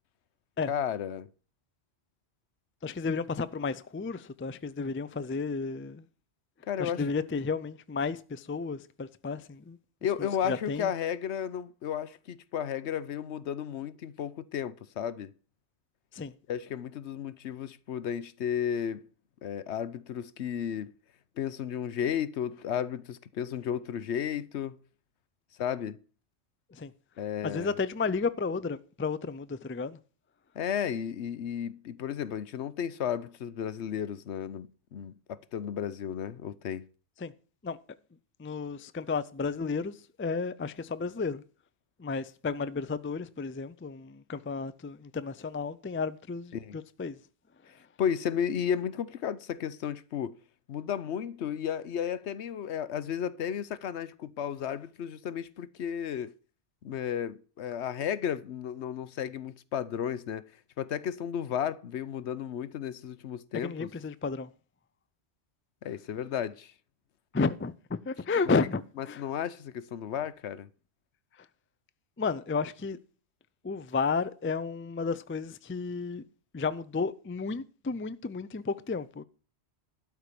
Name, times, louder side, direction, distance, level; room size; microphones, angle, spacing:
voice 1, 0.7-1.3 6.7-7.1 10.0-15.3 16.5-19.1 19.4-20.9 21.4-24.8 25.6-26.0 27.2-27.8 30.5-36.8 46.5-46.8 48.0-50.4 50.7-56.3 56.8-60.4 60.8-63.9 65.8-66.7 68.4-68.5 69.0-70.7, left 8 dB, 80° left, 1.0 m, -33 dB
voice 2, 2.8-6.0 6.8-9.8 10.5-10.9 16.1-16.3 26.8-26.9 27.4-30.0 37.2-37.3 37.6-37.8 38.4-41.4 42.0-46.6 47.0-47.1 63.6-64.5 67.3-67.7 68.0-69.2 72.2-73.0 73.6-76.2 76.5-79.2, left 4 dB, 20° left, 0.3 m, -32 dB
12.5 x 4.7 x 8.4 m
omnidirectional pair, 1.1 m